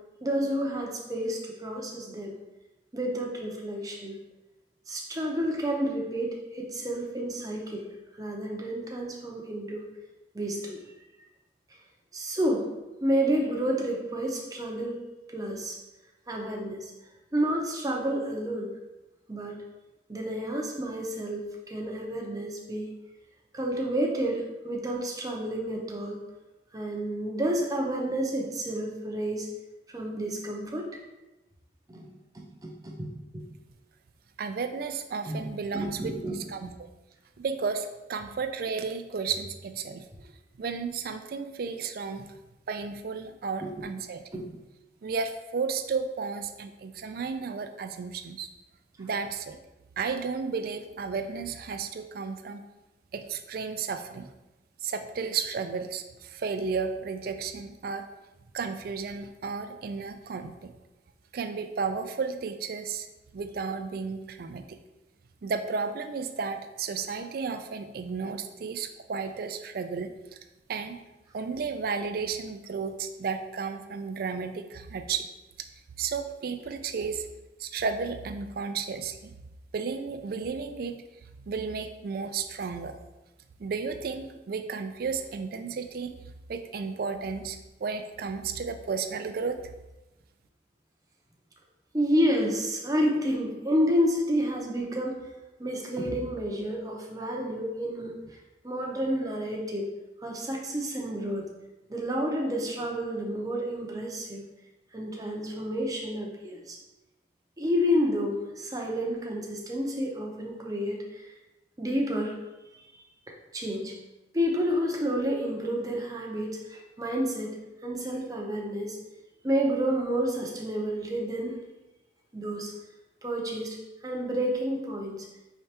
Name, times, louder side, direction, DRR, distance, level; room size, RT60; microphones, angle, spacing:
voice 1, 0.2-2.3 2.9-4.2 4.9-7.9 8.2-9.8 10.3-10.8 12.1-12.7 13.0-15.0 15.3-15.8 16.3-16.9 17.3-18.7 19.3-19.5 20.1-21.4 21.7-22.9 23.5-26.2 26.7-29.5 29.9-30.9 31.9-32.1 32.3-33.4 35.3-35.4 35.7-36.7 43.6-43.7 44.3-44.5 91.9-95.2 95.6-98.1 98.6-99.9 100.2-101.5 101.9-104.4 104.9-106.8 107.6-111.3 111.8-112.3 112.8-113.0 113.5-114.0 114.3-117.5 117.8-119.0 119.4-121.6 122.3-122.7 123.2-123.8 124.0-125.3, equal, 20° right, 0 dB, 0.6 m, -30 dB
voice 2, 34.4-36.9 37.4-40.1 40.6-42.3 42.7-44.4 45.0-48.5 49.0-49.6 50.0-52.6 53.1-54.3 54.8-58.0 58.5-60.7 61.3-63.1 63.3-64.8 65.4-70.4 70.7-71.0 71.3-75.3 75.6-75.7 76.0-77.3 77.6-79.3 79.7-81.0 81.5-82.9 83.6-86.1 86.5-89.6, right 5 dB, 55° right, 8 dB, 0.3 m, -33 dB
5.7 x 3.3 x 2.8 m, 1.0 s
head